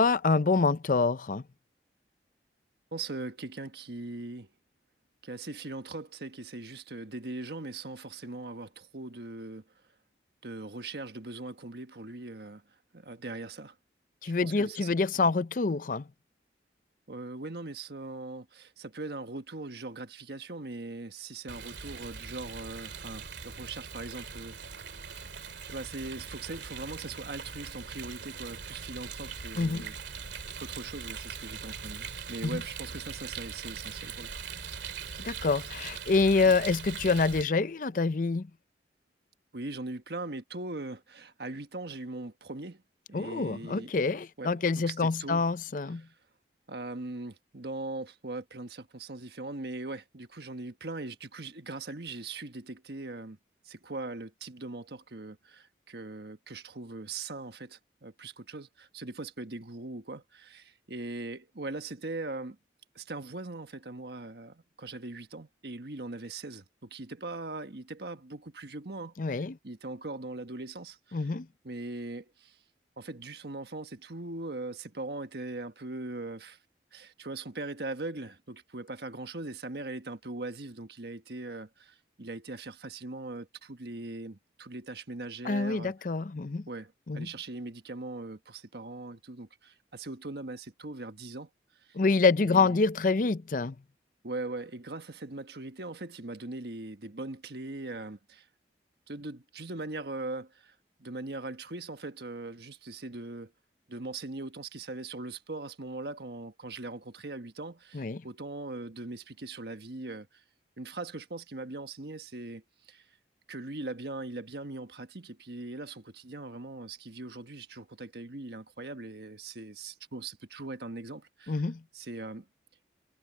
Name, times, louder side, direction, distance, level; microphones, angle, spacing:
voice 1, 0.0-1.4 14.2-16.0 29.6-29.9 35.2-38.5 43.1-46.0 69.2-69.5 71.1-71.5 85.4-86.6 87.1-87.3 92.0-93.7 107.9-108.2 121.5-121.8, left 4 dB, 50° left, 0.5 m, -26 dB
voice 2, 2.9-4.5 5.2-9.6 10.4-12.6 12.9-13.7 14.2-15.0 17.1-24.6 25.6-29.9 30.6-34.4 36.4-36.5 39.5-42.8 43.1-43.9 44.4-45.4 45.8-46.1 46.7-53.4 53.6-62.6 62.9-71.3 71.6-72.6 73.0-76.6 76.9-85.9 86.7-91.5 91.8-92.0 92.4-92.8 94.2-98.5 99.1-103.5 103.9-110.4 110.8-113.1 113.5-121.7 121.9-122.4, right 2 dB, 65° right, 1.4 m, -40 dB
Rain, 21.5-37.4, right 6 dB, 85° right, 2.2 m, -41 dB
head